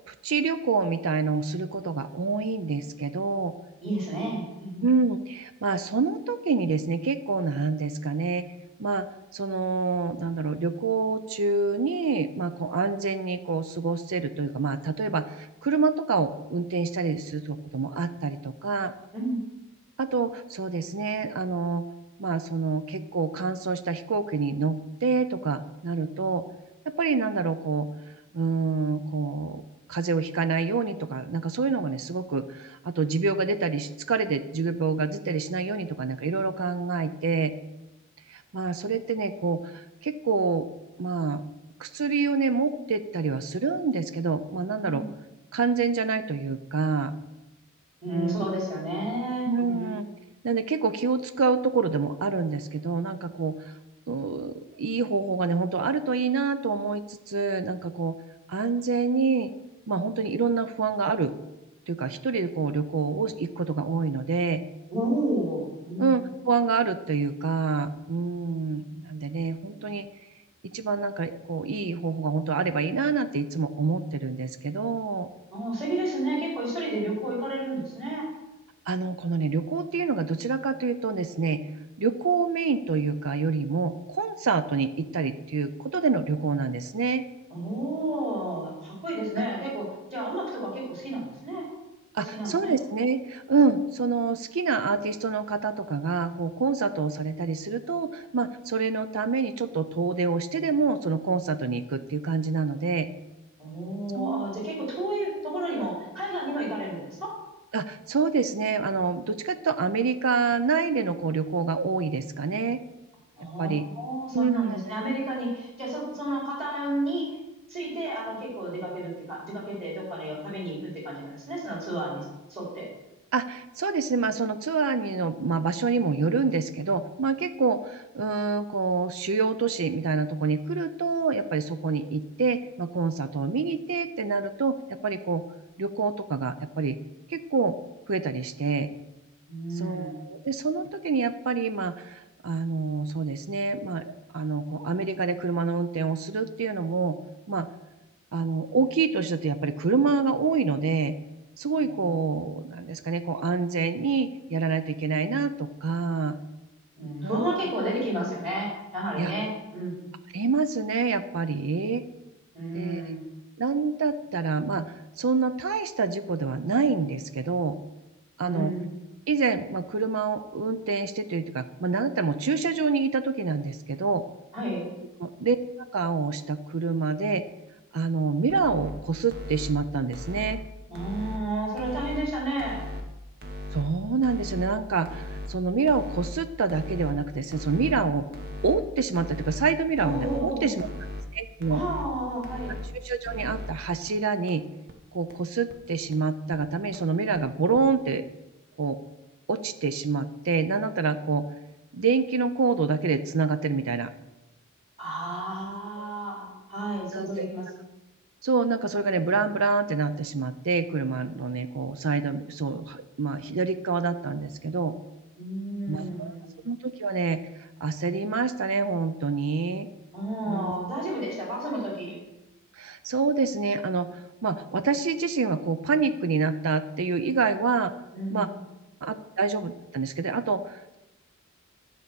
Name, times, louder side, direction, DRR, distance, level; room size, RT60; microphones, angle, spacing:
voice 1, 0.1-3.5 4.8-8.4 8.8-9.1 9.3-18.9 20.0-21.9 22.2-26.4 26.9-27.9 28.3-29.6 29.9-37.5 38.3-40.7 41.0-41.4 41.8-45.0 45.5-47.1 48.1-48.5 49.5-50.0 50.4-53.6 54.1-58.2 58.5-59.5 59.9-61.3 61.9-64.6 66.0-70.1 70.7-75.3 78.9-81.7 82.0-87.2 89.3-89.5 92.1-103.1 104.1-104.5 107.7-112.8 113.4-113.9 114.3-114.8 123.3-134.8 135.0-135.4 135.8-137.0 137.3-137.7 138.1-138.9 139.7-147.2 147.5-147.7 148.3-151.2 151.6-156.4 157.2-157.6 159.2-159.3 160.3-162.0 162.7-163.1 163.6-167.8 168.4-168.7 169.3-174.2 175.2-175.6 175.9-177.4 177.9-180.6 183.7-188.3 188.6-190.9 191.3-191.8 193.0-194.6 195.1-198.2 198.8-199.0 199.5-201.5 201.9-204.1 206.0-206.1 207.1-207.5 208.4-215.0 215.9-216.3 216.6-217.4 217.8-219.9 220.5-220.7 222.8-224.1 224.4-227.9 228.3-228.5 229.0-230.6, right 4 dB, 85° right, 13 dB, 0.6 m, -27 dB
voice 2, 3.8-4.8 19.1-19.5 44.8-45.1 48.0-49.9 64.9-66.1 75.5-78.3 87.5-91.7 92.2-92.7 103.6-107.4 113.4-117.3 117.7-122.9 139.5-140.2 151.8-152.1 157.0-160.0 162.5-163.2 168.4-168.9 174.5-174.9 180.9-182.8 190.0-190.7 191.7-192.8 205.0-207.6 215.4-216.5 220.1-222.2 228.1-228.4, right 1 dB, 30° right, -5 dB, 4.1 m, -31 dB
sound 1, 178.5-178.9 179.3-179.7 180.1-180.5 180.9-181.4 181.8-182.2 182.6-183.0 183.4-183.8 184.2-184.7 185.1-185.5 185.9-186.3 186.7-187.1 187.5-187.9 188.3-188.8 189.2-189.6 190.0-190.4 190.8-191.2 191.6-192.0 192.4-192.9 193.2-193.7 194.1-194.2 194.5-194.6 194.9-195.0 195.3-195.4 195.7-195.8 196.1-196.2 196.5-196.6 196.9-197.0 197.3-197.4 197.7-197.8, left 1 dB, 50° right, 1.1 m, -37 dB
11.0 x 4.6 x 7.0 m, 0.99 s
head